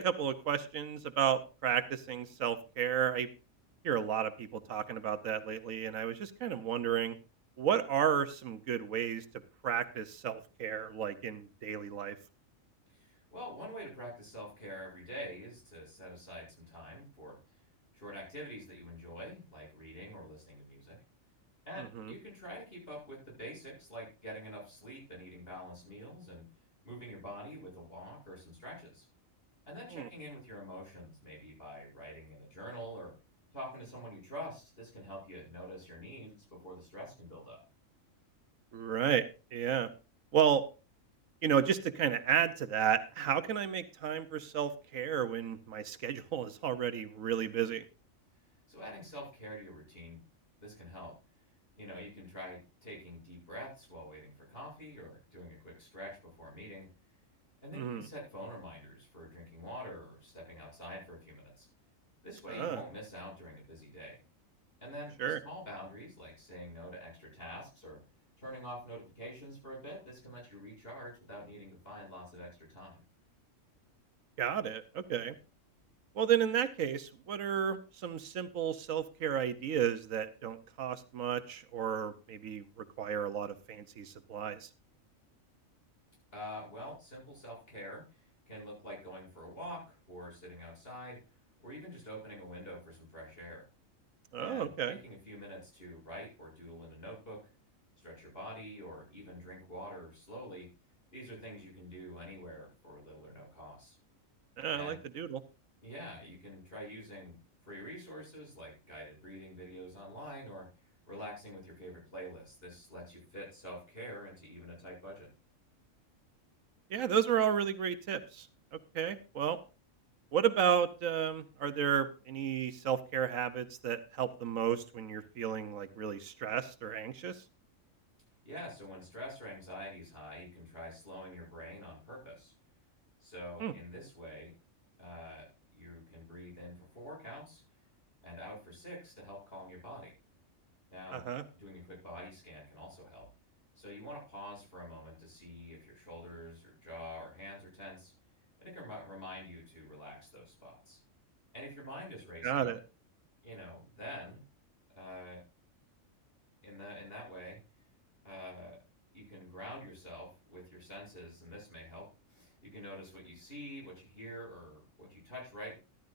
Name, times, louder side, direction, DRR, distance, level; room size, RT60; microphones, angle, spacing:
voice 1, 0.0-3.3 3.8-7.1 7.6-9.2 9.6-12.2 21.8-22.1 29.9-30.1 38.7-39.9 40.3-40.6 41.4-47.8 57.7-58.1 62.5-62.8 65.2-65.4 74.4-75.3 76.1-82.6 83.0-84.7 94.3-95.0 104.6-105.4 116.9-118.5 118.9-119.6 120.3-127.4 133.6-133.7 141.1-141.4 152.4-152.8, right 9 dB, 80° right, 11 dB, 1.2 m, -32 dB
voice 2, 12.9-17.4 17.9-21.0 21.6-26.5 26.8-29.1 29.7-33.1 33.5-37.6 48.7-50.2 50.6-51.1 51.8-56.9 57.6-61.7 62.2-64.2 64.8-65.1 65.4-68.0 68.4-73.0 86.3-91.2 91.6-93.7 94.4-97.4 98.0-100.7 101.1-104.0 104.7-105.0 105.8-110.7 111.1-115.3 128.4-132.5 133.2-134.5 135.0-135.4 135.7-137.6 138.2-140.1 140.9-141.2 141.5-143.3 143.8-148.1 148.6-151.0 151.5-152.7 153.4-154.4 154.9-155.4 156.6-157.6 158.2-158.8 159.1-165.8, equal, 45° left, -3 dB, 8.1 m, -47 dB
13.0 x 13.0 x 2.6 m, 0.31 s
omnidirectional pair, 1.4 m